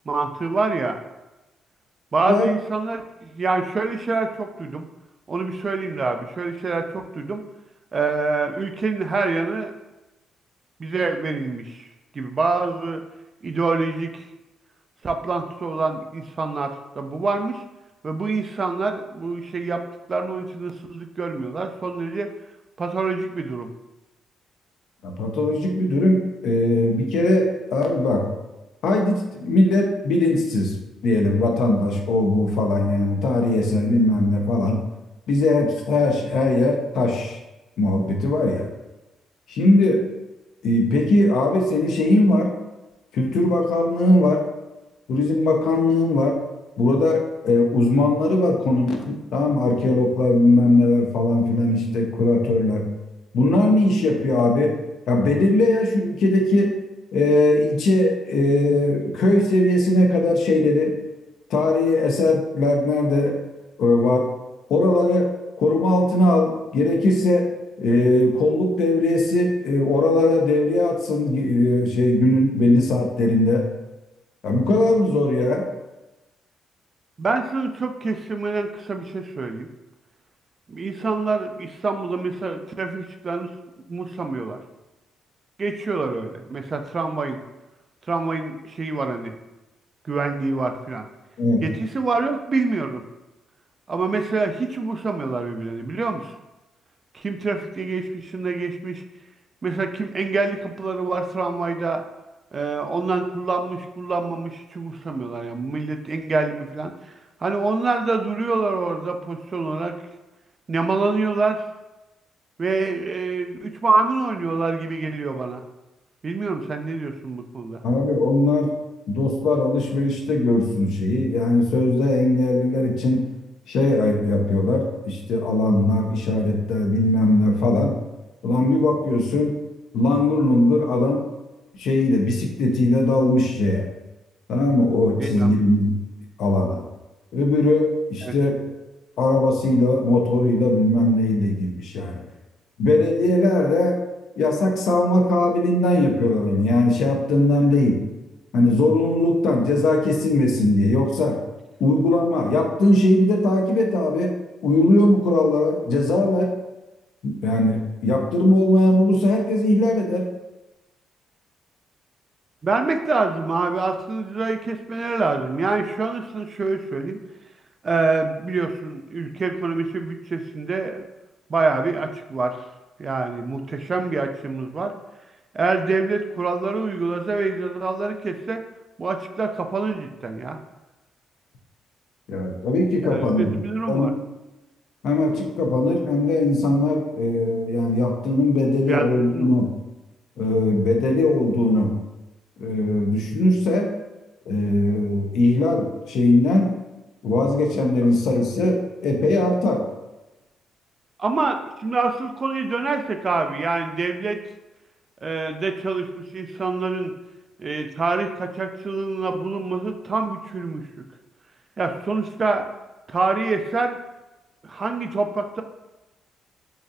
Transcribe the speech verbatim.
mantığı var ya. Bazı Evet. insanlar, yani şöyle şeyler çok duydum. Onu bir söyleyeyim de abi. Şöyle şeyler çok duydum. Ee, ülkenin her yanı bize verilmiş gibi. Bazı ideolojik saplantısı olan insanlarda bu varmış. Ve bu insanlar bu şey yaptıklarını onun için ıssızlık görmüyorlar. Son derece patolojik bir durum. Ya patolojik bir durum. Ee, bir kere abi bak. Haydi millet bilinçsiz diyelim, vatandaş o bu falan, yani tarihi eser bilmem ne falan. Bize hep her, her yer taş muhabbeti var ya. Şimdi e, peki abi, senin şeyin var. Kültür Bakanlığı'nın var. Turizm Bakanlığı'nın var. Burada e, uzmanları var konunun. Tamam, arkeologlar bilmem neler falan filan, işte kuratörler. Bunlar ne iş yapıyor abi? Ya belirle ya şu ülkedeki e, ilçe, e, köy seviyesine kadar şeyleri, tarihi eserler nerede e, var? Oraları koruma altına al. Gerekirse e, kolluk devriyesi e, oralara devriye atsın e, şey günün belli saatlerinde. Ya bu kadar mı zor ya? Ben sana çok kestirmeden kısa bir şey söyleyeyim. İnsanlar İstanbul'da mesela trafik ışıklarını umursamıyorlar. Geçiyorlar öyle. Mesela tramvayın, tramvayın şeyi var hani, güvenliği var filan. Evet. Yetkisi var yok bilmiyorum. Ama mesela hiç umursamıyorlar birbirlerini, biliyor musun? Kim trafikte geçmiş, şunda geçmiş. Mesela kim engelli kapıları var tramvayda, e, ondan kullanmış, kullanmamış, hiç umursamıyorlar. Yani bu millet engelli mi filan. Hani onlar da duruyorlar orada pozisyon olarak, nemalanıyorlar ve e, üç maymun oynuyorlar gibi geliyor bana. Bilmiyorum, sen ne diyorsun bu konuda? Abi onlar dostlar alışverişte görsün şeyi. Yani sözde engelliler için şey yapıyorlar. İşte alanlar, işaretler bilmem ne falan. Ulan bir bakıyorsun langur lungur adam şeyle, bisikletiyle dalmış şeye. Tamam mı? O çizgili alana. Öbürü işte evet, arabasıyla, motoruyla bilmem neyle girmiş yani. Belediyeler de yasak savma kabiliğinden yapıyorlar onu. Yani şey yaptığından değil. Hani zorunluluktan ceza kesilmesin diye. Yoksa uygulama, yaptığın şeyi de takip et abi. Uyuluyor mu kurallara? Ceza ver. Yani yaptırım olmayan olursa herkes ihlal eder. Vermek lazım abi. Aslında cezayı kesmeleri lazım. Yani şu an için şöyle söyleyeyim. Ee, biliyorsun ülke ekonomisi bütçesinde bayağı bir açık var. Yani muhteşem bir açığımız var. Eğer devlet kuralları uygulasa ve cezaları kesse bu açıklar kapanır cidden ya. Ya tabii ki kapanır. Evet, bir durum var. Hem açık kapanır hem de insanlar e, yani yaptığının bedeli ya, olduğunu e, bedeli olduğunu e, düşünürse e, ihlal şeyinden vazgeçenlerin sayısı epey artar. Ama şimdi asıl konuya dönersek abi, yani devlet e, de çalışmış insanların e, tarih kaçakçılığına bulunması tam bir çürümüşlük. Ya sonuçta tarihi eser hangi toprakta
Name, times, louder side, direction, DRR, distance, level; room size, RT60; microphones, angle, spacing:
voice 1, 0.1-1.0 2.1-4.9 5.3-7.4 7.9-9.7 10.8-11.9 12.1-13.0 13.4-14.2 15.0-17.6 18.0-19.8 20.1-22.3 22.8-23.7 77.2-79.7 80.7-83.5 83.9-84.6 85.6-87.4 88.1-89.3 90.1-91.0 91.6-93.1 93.9-96.3 97.1-99.0 99.6-102.0 102.5-106.9 107.4-110.0 110.7-111.6 112.6-115.6 116.2-117.8 135.2-135.6 138.2-138.3 162.6-167.2 167.8-171.0 171.5-172.6 173.0-174.9 175.5-178.6 179.0-180.6 183.0-184.1 188.9-189.6 201.2-204.4 205.2-207.1 207.6-210.8 211.8-212.7 213.1-214.0 214.6-215.6, right 3 dB, 40° right, 6 dB, 0.3 m, -26 dB
voice 2, 25.0-28.2 28.8-30.7 31.0-34.8 35.3-37.4 37.8-38.7 39.5-40.0 40.6-42.5 43.1-44.4 45.1-46.4 46.8-52.8 53.3-54.7 55.1-56.7 57.1-60.9 61.5-63.3 63.8-64.3 64.7-65.3 65.6-67.5 67.8-73.6 74.4-75.6 91.4-91.6 117.8-118.7 119.1-123.2 123.7-127.9 128.4-129.5 129.9-131.2 131.8-133.9 134.5-135.9 136.4-136.8 137.3-138.6 139.2-142.2 142.8-144.0 144.4-148.0 148.5-151.4 151.8-154.3 154.6-156.5 157.2-160.3 182.3-183.5 183.9-184.1 185.0-189.7 190.4-191.9 192.6-193.9 194.5-196.7 197.2-199.8, left 2 dB, 75° left, 2 dB, 0.5 m, -19 dB
4.0 x 2.5 x 2.6 m, 1.0 s
cardioid pair, 90°, 0 cm